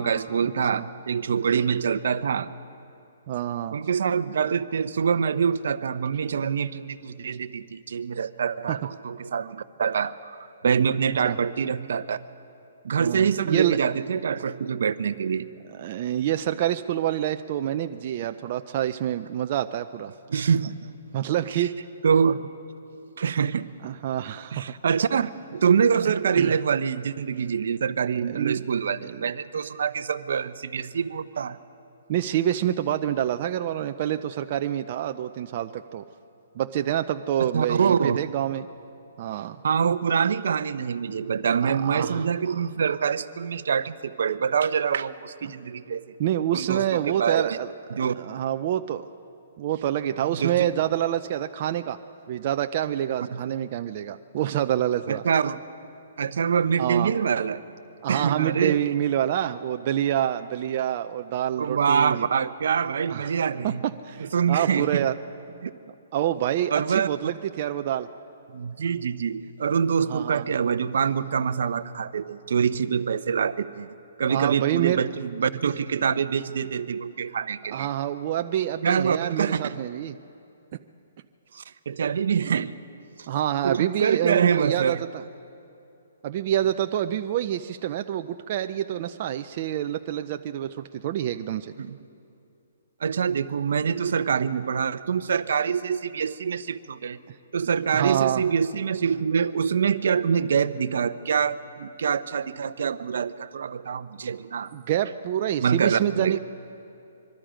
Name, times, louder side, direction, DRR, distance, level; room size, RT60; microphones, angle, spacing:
voice 1, 0.0-2.5 3.7-12.2 12.8-15.5 20.3-20.9 21.6-21.7 22.0-22.4 23.2-23.7 24.5-31.6 37.4-38.2 39.6-46.1 46.5-46.8 47.1-47.6 47.9-48.2 50.3-50.6 53.3-53.4 55.1-55.6 56.2-57.6 58.1-58.8 61.6-63.8 64.2-65.1 65.6-65.7 66.7-67.3 68.5-73.9 74.2-77.9 78.8-79.8 81.5-82.7 83.6-85.0 91.8-92.0 93.0-97.2 97.5-104.7 105.6-106.4, right 7 dB, 70° right, 13 dB, 0.8 m, -25 dB
voice 2, 3.3-3.8 8.7-8.8 11.2-11.4 13.0-13.8 15.7-20.1 21.1-21.7 23.8-24.7 26.1-26.5 28.3-28.6 29.0-29.3 32.1-36.0 36.6-38.7 39.2-39.6 41.6-42.3 46.2-47.7 48.1-49.0 49.6-52.0 52.3-55.2 56.8-57.1 58.0-62.3 63.1-63.3 63.6-63.7 64.0-65.2 66.1-68.1 70.1-70.5 74.3-75.0 77.7-80.2 83.3-85.2 86.2-91.7 97.9-98.4 104.7-106.4, right 11 dB, 40° right, 7 dB, 0.6 m, -27 dB
25.0 x 23.5 x 5.1 m, 2.7 s
hypercardioid pair, 160°, 0 cm